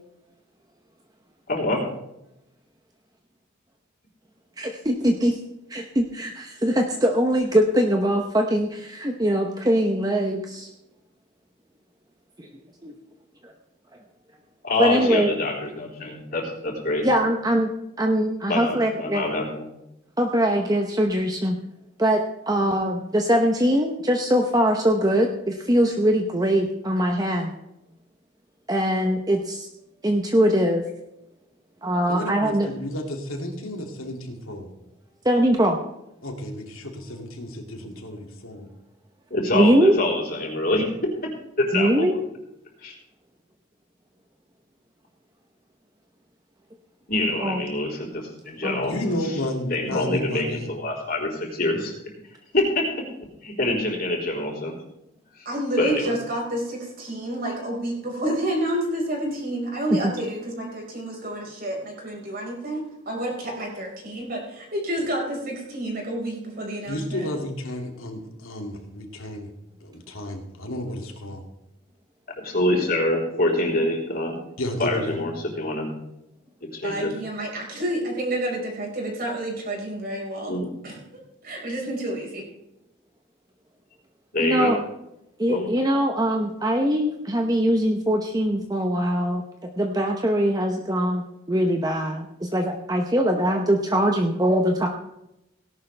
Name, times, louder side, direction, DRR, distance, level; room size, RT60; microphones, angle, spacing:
voice 1, 1.5-1.8 14.6-17.1 18.5-19.6 39.3-41.1 41.6-42.1 42.8-42.9 47.1-48.9 49.2-49.4 49.7-51.9 52.5-52.9 53.4-54.7 55.3-55.5 55.8-56.2 72.4-74.4 74.8-75.9 76.7-77.1 80.5-80.7 84.3-84.7 85.5-85.7, left 1 dB, 45° left, -2 dB, 3.9 m, -25 dB
voice 2, 4.6-5.4 5.7-10.7 12.4-12.5 12.8-12.9 13.4-13.5 14.8-15.3 17.0-17.7 18.0-19.2 20.2-21.6 22.0-22.2 22.5-27.5 28.7-29.7 30.0-30.8 31.8-32.7 35.2-35.8 39.5-40.0 41.7-42.2 47.4-47.6 48.6-48.8 50.1-50.2 59.9-60.1 84.4-84.8 85.4-89.4 89.8-94.9, equal, 20° right, 2 dB, 0.9 m, -22 dB
voice 3, 32.1-34.7 36.2-38.7 48.8-50.7 66.8-69.5 69.8-71.4 74.6-75.2, left 1 dB, 85° left, 2 dB, 2.6 m, -32 dB
voice 4, 55.4-67.3 76.8-80.6 80.8-82.4, right 1 dB, 45° right, -1 dB, 5.1 m, -29 dB
17.5 x 11.5 x 3.4 m, 0.86 s
head